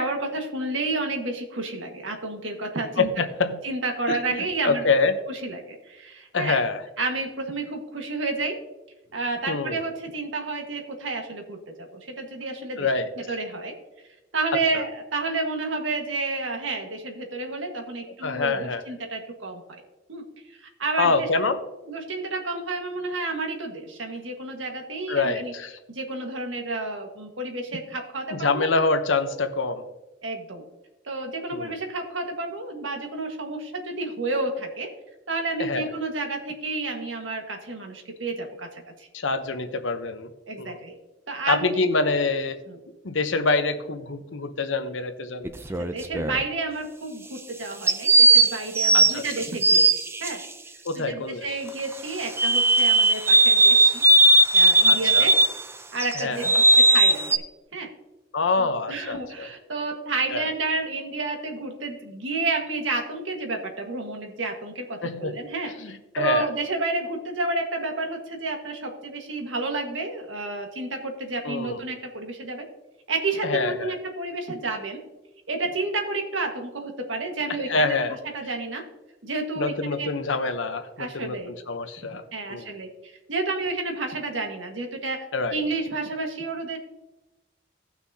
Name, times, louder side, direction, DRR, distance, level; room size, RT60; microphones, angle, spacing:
voice 1, 0.0-3.1 3.6-4.8 5.3-6.6 7.0-8.6 9.1-12.9 13.2-13.7 14.3-19.6 20.1-20.2 20.5-21.1 21.8-25.5 25.9-28.7 30.2-30.6 31.0-34.9 35.3-39.1 40.5-40.9 41.3-41.8 42.7-42.8 45.8-50.4 50.9-54.0 54.5-55.3 55.9-57.4 57.7-57.9 58.6-65.7 66.2-72.7 73.1-75.0 75.5-78.0 78.3-78.8 79.2-80.1 81.0-81.6 82.0-85.2 85.5-86.8, right 3 dB, 85° right, 3 dB, 1.6 m, -30 dB
voice 2, 3.0-3.6 4.1-5.2 6.3-6.8 9.5-9.8 12.8-13.1 14.7-14.9 18.2-18.8 21.0-21.6 25.1-25.8 28.3-29.8 31.5-31.8 35.6-35.9 39.1-40.3 40.6-40.8 41.5-42.6 43.0-45.5 48.9-49.4 50.8-51.6 54.9-55.3 56.1-56.5 58.3-59.5 60.3-60.5 65.0-65.4 65.8-66.5 71.4-71.8 73.4-74.0 77.5-78.2 79.6-82.2 82.5-82.7 85.3-85.6, left 3 dB, 80° left, 9 dB, 0.9 m, -26 dB
sound 1, 45.4-46.4 47.9-50.3 52.4-55.6 56.0-57.4, right 2 dB, 15° right, 0.4 m, -17 dB
17.5 x 6.0 x 2.8 m, 1.0 s
head